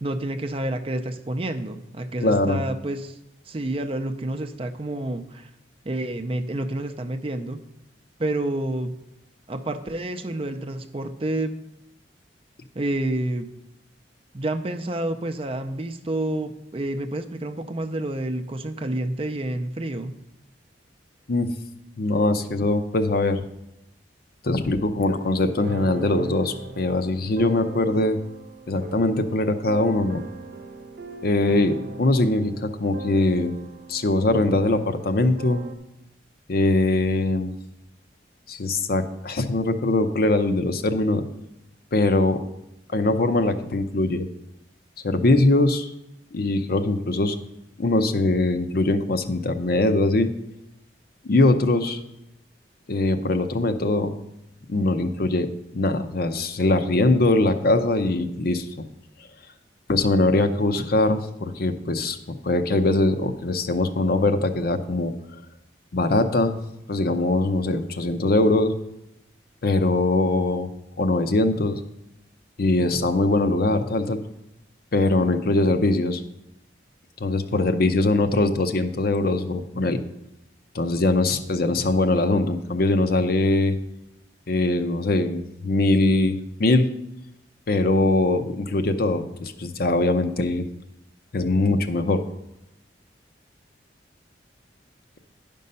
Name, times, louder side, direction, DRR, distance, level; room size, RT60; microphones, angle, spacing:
voice 1, 0.0-3.1 3.5-5.5 5.8-7.7 8.2-8.9 9.5-11.6 12.7-13.5 14.3-20.1, right 1 dB, 30° right, 8 dB, 0.5 m, -29 dB
voice 2, 2.2-2.6 21.3-21.5 22.0-23.4 24.4-28.2 28.7-30.2 31.2-33.5 33.9-35.6 36.5-37.5 38.5-41.2 41.9-42.4 42.9-44.3 45.0-45.9 46.3-47.4 47.8-50.3 51.2-52.0 52.9-54.1 54.7-58.6 59.9-65.1 65.9-66.6 66.9-68.7 69.6-70.7 71.0-71.8 72.6-74.2 74.9-76.2 77.2-80.0 80.7-83.8 84.5-86.9 87.7-90.7 91.3-92.2, left 2 dB, 55° left, 8 dB, 0.7 m, -22 dB
sound 1, 25.1-35.7, right 3 dB, 50° right, 0.8 m, -40 dB
10.5 x 5.4 x 5.4 m, 0.87 s
head